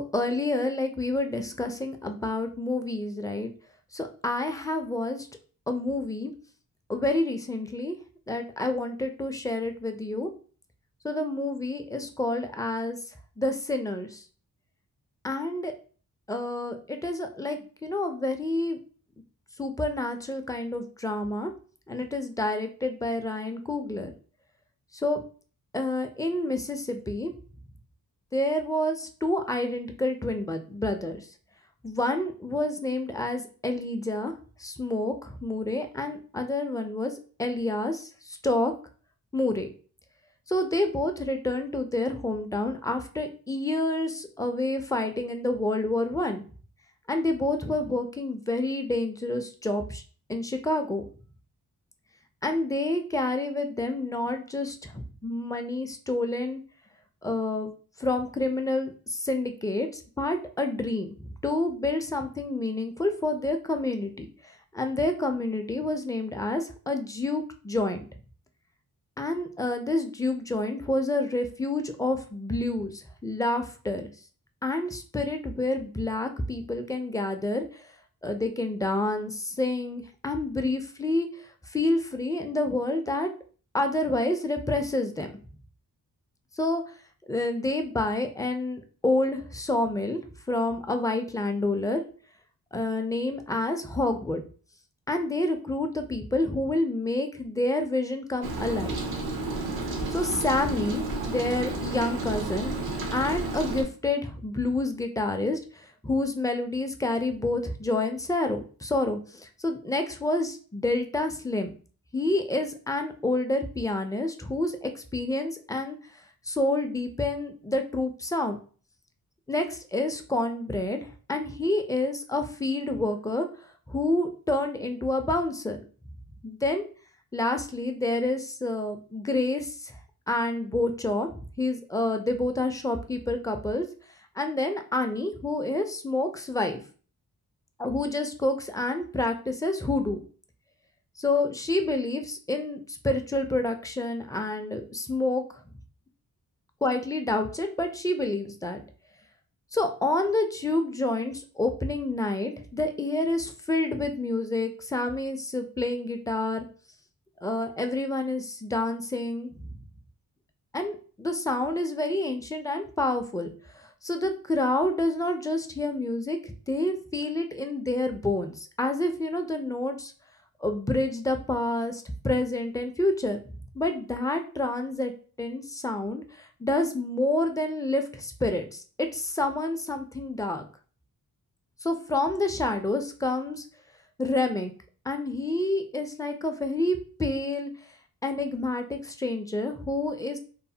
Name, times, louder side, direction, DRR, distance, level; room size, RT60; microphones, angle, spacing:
voice 1, 0.0-3.5 3.9-5.3 5.7-6.3 6.9-8.0 8.3-10.3 11.0-13.0 13.4-14.2 15.2-15.7 16.3-18.8 19.6-21.5 21.9-24.1 24.9-25.2 25.7-27.3 28.3-31.3 31.8-34.3 34.6-37.1 37.4-38.7 39.3-39.7 40.5-46.4 47.1-50.0 50.3-51.0 52.4-56.6 57.2-57.7 58.0-68.1 69.2-74.0 74.6-77.9 78.2-83.3 83.7-85.3 86.6-86.8 87.3-90.2 90.5-92.0 92.7-94.4 95.1-99.0 100.1-102.7 103.1-111.7 112.1-116.0 116.5-118.6 119.5-123.5 123.9-125.8 126.4-126.8 127.3-130.0 130.3-133.9 134.4-136.8 137.8-140.2 141.2-145.4 146.8-148.8 149.7-156.7 157.4-159.7 160.7-163.5 163.7-170.1 170.6-175.1 175.4-180.6 181.8-183.6 184.2-184.7 185.1-187.7 188.2-190.4, left 2 dB, 10° left, 6 dB, 0.4 m, -28 dB
Rain, 98.4-103.8, right 2 dB, 75° right, 0.6 m, -31 dB
3.1 x 2.1 x 2.7 m, 0.40 s
cardioid pair, 65°, 37 cm